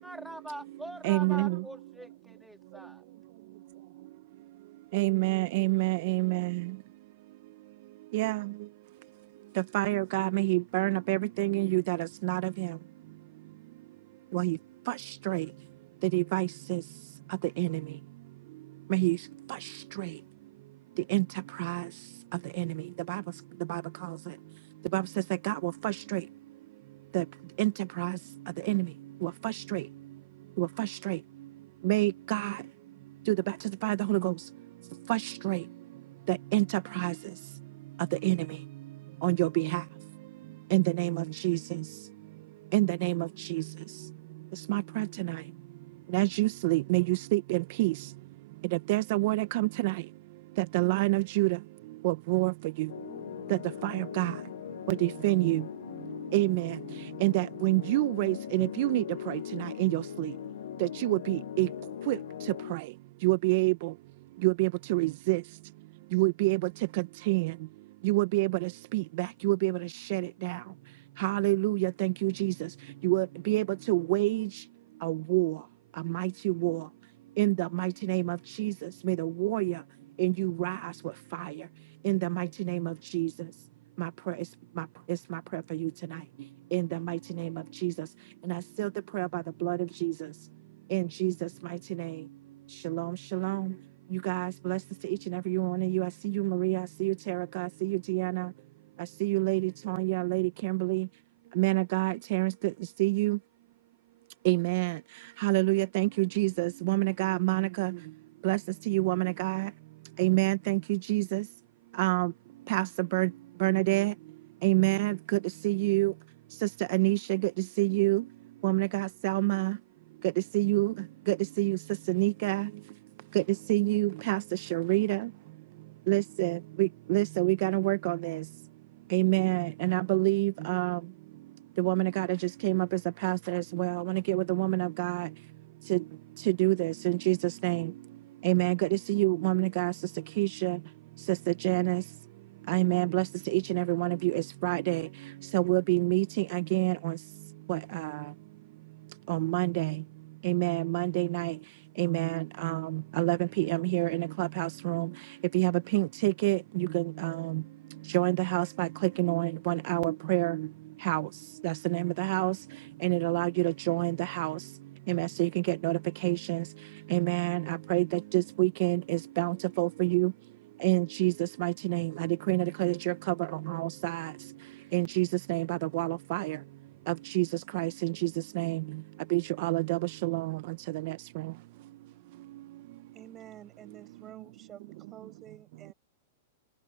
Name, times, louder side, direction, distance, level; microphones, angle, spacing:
voice 1, 0.0-3.0, right 1 dB, 5° right, 2.7 m, -43 dB
voice 2, 1.0-1.6 4.9-6.7 8.1-8.5 9.7-12.7 14.3-14.6 15.3-15.5 16.0-16.8 17.6-17.8 18.9-19.2 20.0-20.1 21.1-21.2 21.6-21.8 22.6-22.7 23.1-23.2 23.7-23.8 24.9-25.1 25.4-26.2 27.1-27.2 27.6-27.7 28.0-28.2 28.6-28.9 29.2-29.8 30.6-31.2 31.8-32.6 33.3-33.4 33.8-34.3 35.1-35.6 36.3-36.7 36.9-37.1 38.2-38.4 39.2-39.8 40.7-41.8 42.7-43.6 44.7-45.4 46.1-47.9 48.7-49.9 50.6-51.6 52.0-52.5 52.8-52.9 53.5-54.3 54.9-55.6 56.3-56.8 57.2-60.3 60.8-61.7 62.1-62.2 62.7-62.8 63.2-63.9 64.4-65.4 66.1-66.6 67.3-67.5 68.0-69.8 70.1-70.6 71.2-72.5 73.0-74.5 75.0-75.6 76.0-76.8 77.4-78.7 79.0-79.8 80.2-80.9 82.0-83.3 84.0-84.3 85.3-85.9 86.7-87.5 87.8-87.9 88.5-90.1 90.9-91.3 92.0-92.1 92.8-93.7 94.1-94.8 95.0-98.5 99.2-101.1 101.6-102.7 103.0-103.4 104.4-105.0 105.4-107.9 108.4-108.6 108.9-109.7 110.2-111.4 112.0-112.3 112.7-113.3 113.6-114.1 114.6-115.4 115.6-116.1 116.9-117.5 117.8-118.2 118.6-119.8 120.5-120.9 121.3-121.8 122.1-122.7 123.3-123.4 123.7-124.4 124.7-125.3 126.1-128.4 129.1-131.0 131.8-132.4 132.6-132.9 133.2-135.3 135.9-136.0 136.5-137.4 137.6-137.9 138.4-139.9 140.4-140.8 141.3-141.4 141.6-142.0 142.7-145.1 145.5-147.2 147.7-148.2 149.3-150.0 150.4-151.5 152.0-155.1 155.5-157.6 158.1-160.7 161.0-161.3 161.6-162.5 163.0-164.6 165.1-166.6 167.1-170.3 170.8-174.3 174.9-176.6 177.1-177.5 177.7-178.3 178.5-178.8 179.3-180.6 180.9-181.5, right 22 dB, 55° right, 1.3 m, -28 dB
sound 1, 52.9-62.8, left 10 dB, 75° left, 1.1 m, -40 dB
voice 3, 183.1-185.9, right 11 dB, 30° right, 7.6 m, -50 dB
hypercardioid pair, 125°, 0 cm